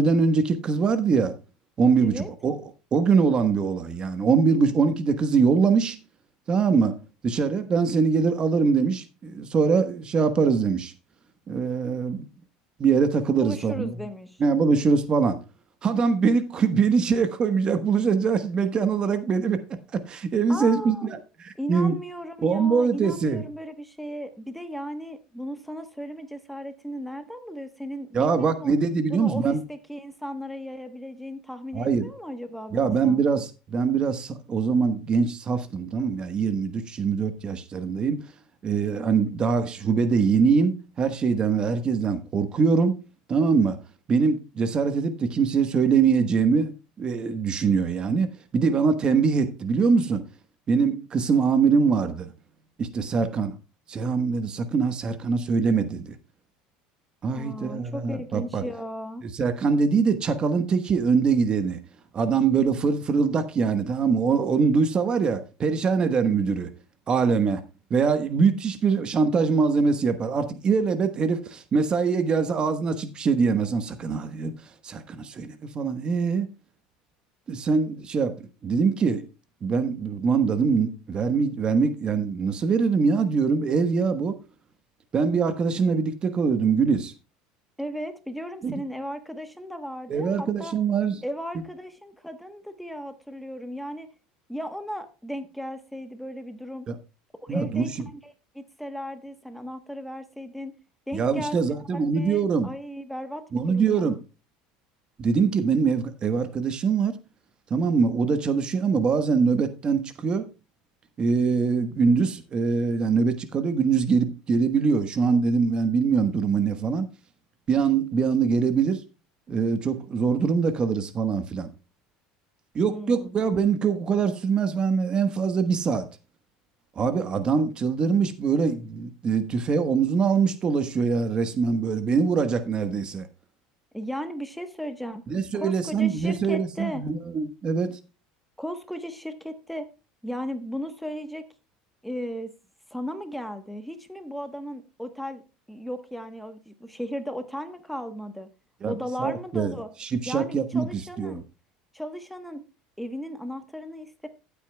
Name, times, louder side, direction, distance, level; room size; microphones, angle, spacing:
voice 1, 0.0-1.3 1.8-2.6 2.9-6.0 6.5-10.9 11.5-12.2 12.8-13.9 14.4-15.4 15.8-19.6 19.9-22.0 22.4-23.4 28.1-29.6 31.7-32.1 32.7-38.2 38.6-43.0 43.3-43.8 44.1-46.7 47.0-50.2 50.7-52.3 52.8-53.5 53.9-56.1 57.2-58.6 59.4-61.8 62.1-66.7 67.1-67.6 67.9-74.5 74.8-76.5 77.5-79.2 79.6-84.4 85.1-87.1 88.6-88.8 90.1-91.2 96.9-97.0 97.5-97.9 101.1-102.7 103.5-104.2 105.2-107.2 107.7-110.5 111.2-117.1 117.7-119.0 119.5-121.7 122.7-126.1 127.0-133.3 135.3-138.0 148.8-148.9 149.2-149.7 150.0-150.9 151.2-151.4, right 5 dB, 35° right, 1.3 m, -23 dB
voice 2, 13.4-14.4 20.5-21.2 21.6-28.7 29.1-33.2 57.3-59.2 87.8-90.7 91.2-94.1 94.5-96.9 97.5-100.8 101.1-101.6 101.9-104.2 122.9-123.4 133.9-135.3 135.5-137.1 138.6-139.9 140.2-141.5 142.0-142.5 142.9-145.4 145.7-148.5 148.8-149.9 150.3-151.5 151.9-152.6 153.0-154.3, equal, ahead, 1.2 m, -36 dB
15.0 x 8.4 x 2.3 m
supercardioid pair, 110°, 3 cm